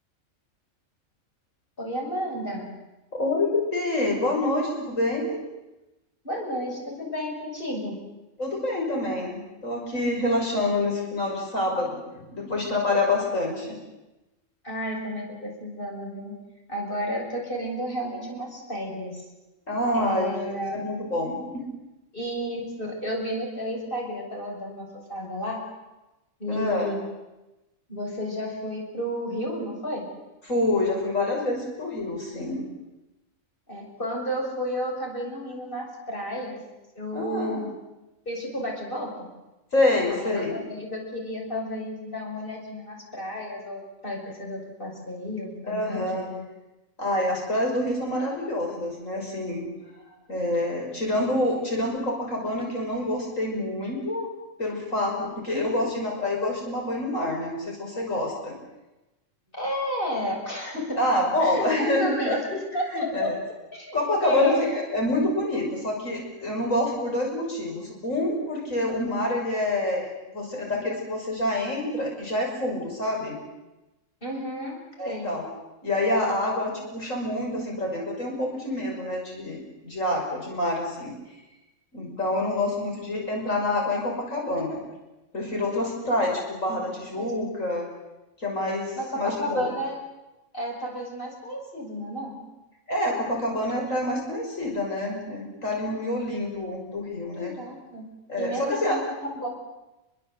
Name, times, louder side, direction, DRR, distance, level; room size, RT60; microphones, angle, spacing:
voice 1, 1.8-2.7 6.2-8.0 14.6-16.3 16.7-19.3 19.9-21.0 22.1-25.6 26.4-27.0 27.9-30.1 33.7-36.6 37.0-37.7 38.3-39.3 40.2-46.3 55.5-56.0 59.5-61.0 61.4-63.4 63.7-64.7 74.2-74.8 75.0-75.3 82.7-82.9 87.1-87.3 89.0-90.0 90.5-92.4 97.4-98.1 98.4-99.5, equal, 40° left, 0 dB, 7.3 m, -32 dB
voice 2, 3.1-5.4 8.4-12.0 12.3-13.7 19.7-21.7 26.5-26.9 30.4-32.6 37.1-37.6 39.7-40.5 45.6-46.3 47.0-49.7 50.3-54.3 54.6-58.5 60.9-62.4 62.9-63.3 63.9-73.4 75.0-75.5 75.8-81.1 81.9-84.8 85.3-87.8 88.4-89.7 92.9-97.5 98.3-99.0, left 1 dB, 70° left, -1 dB, 6.6 m, -27 dB
30.0 x 23.0 x 8.2 m, 1.0 s
omnidirectional pair, 1.4 m